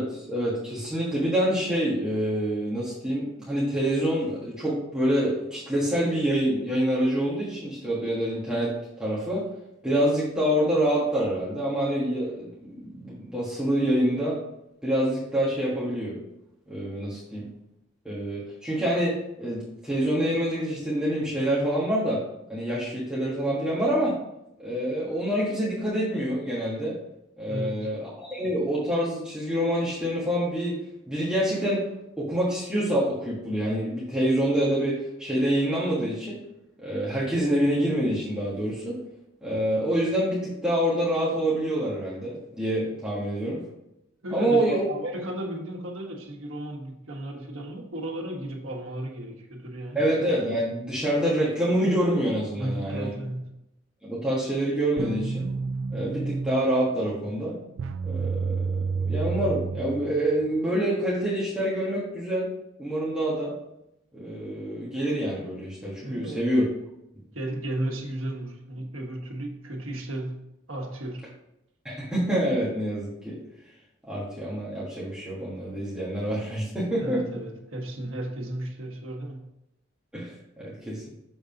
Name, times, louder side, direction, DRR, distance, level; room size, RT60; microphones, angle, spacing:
voice 1, 0.0-9.5 9.8-12.5 12.8-14.4 14.8-16.1 16.7-17.4 18.0-22.2 22.5-24.1 24.6-26.9 27.4-30.8 31.1-31.8 32.2-36.4 36.8-39.0 39.4-43.6 44.3-44.8 49.9-53.1 54.0-55.4 55.9-57.6 58.0-62.5 62.8-63.5 64.1-66.6 71.8-73.4 74.1-77.2 80.1-81.1, right 1 dB, 5° right, -9 dB, 1.6 m, -26 dB
voice 2, 27.5-27.9 44.2-50.0 52.5-53.5 66.0-66.5 67.3-70.4 70.7-71.2 76.9-79.5, right 1 dB, 85° right, 0 dB, 1.5 m, -34 dB
sound 1, 55.0-60.6, right 4 dB, 70° right, 0.4 m, -30 dB
7.1 x 3.9 x 5.2 m, 0.84 s
head